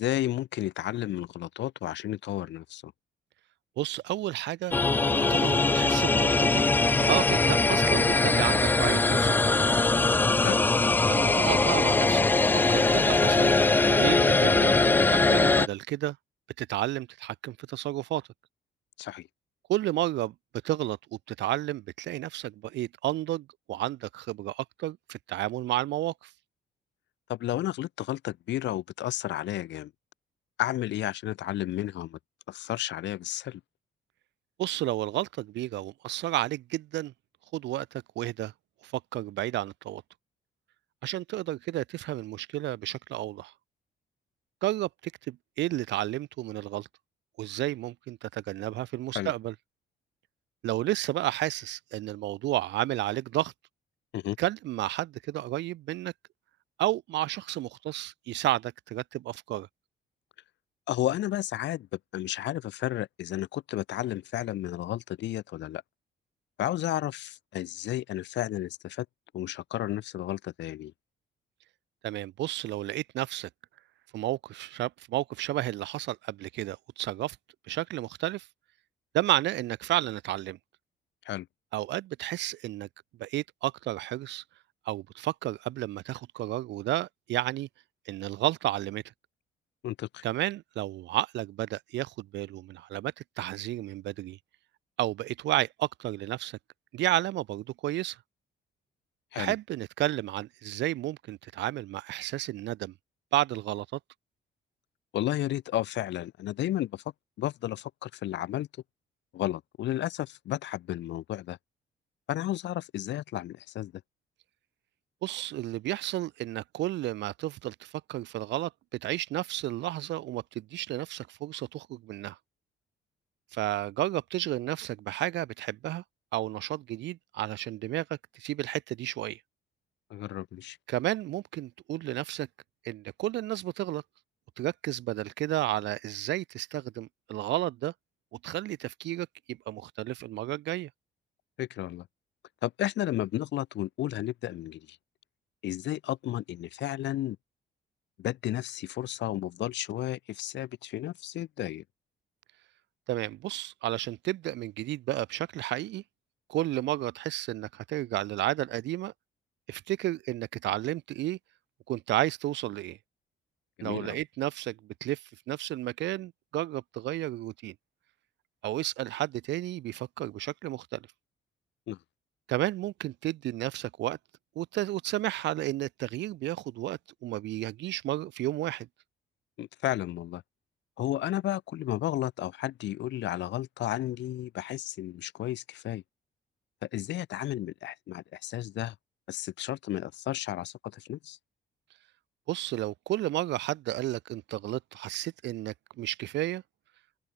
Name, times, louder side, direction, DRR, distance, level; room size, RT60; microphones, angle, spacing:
voice 1, 0.0-2.9 10.4-10.6 19.0-19.3 27.3-29.9 30.6-32.2 32.5-33.6 49.1-49.3 54.1-54.4 60.9-65.8 66.6-69.1 69.3-70.9 81.2-81.5 89.8-90.2 99.3-99.6 105.1-107.0 107.4-108.7 109.3-111.6 112.3-113.9 130.1-130.8 141.6-142.1 142.6-145.0 145.6-147.4 148.2-151.8 163.8-164.2 171.9-172.0 179.6-180.4 181.0-186.0 186.9-188.9 189.3-191.4, left 13 dB, 75° left, 3.0 m, -32 dB
voice 2, 3.8-4.7 5.0-6.6 7.0-9.4 11.1-12.4 12.7-13.6 13.9-16.2 16.6-18.2 19.7-20.3 20.6-21.0 21.3-26.3 34.6-37.1 37.5-38.5 38.8-40.0 41.0-43.5 44.6-46.9 47.4-49.5 50.6-53.5 54.4-56.1 56.8-59.7 72.0-73.5 74.1-77.4 77.7-78.5 79.1-80.6 81.7-82.9 83.2-84.4 84.9-87.7 88.1-89.0 90.2-94.4 95.0-96.6 96.9-98.2 99.3-102.9 103.3-104.0 115.2-118.7 119.0-122.4 123.5-126.0 126.3-129.4 130.9-132.5 132.8-134.0 134.6-137.9 138.4-139.3 139.7-140.9 153.1-156.0 156.5-159.1 159.7-161.4 161.9-163.0 163.8-167.7 168.6-171.0 172.5-174.2 174.6-178.9 192.5-196.6, right 15 dB, 75° right, 0.6 m, -32 dB
sound 1, 4.7-15.7, left 3 dB, 10° left, 0.4 m, -22 dB
open air
cardioid pair, 175°, 19 cm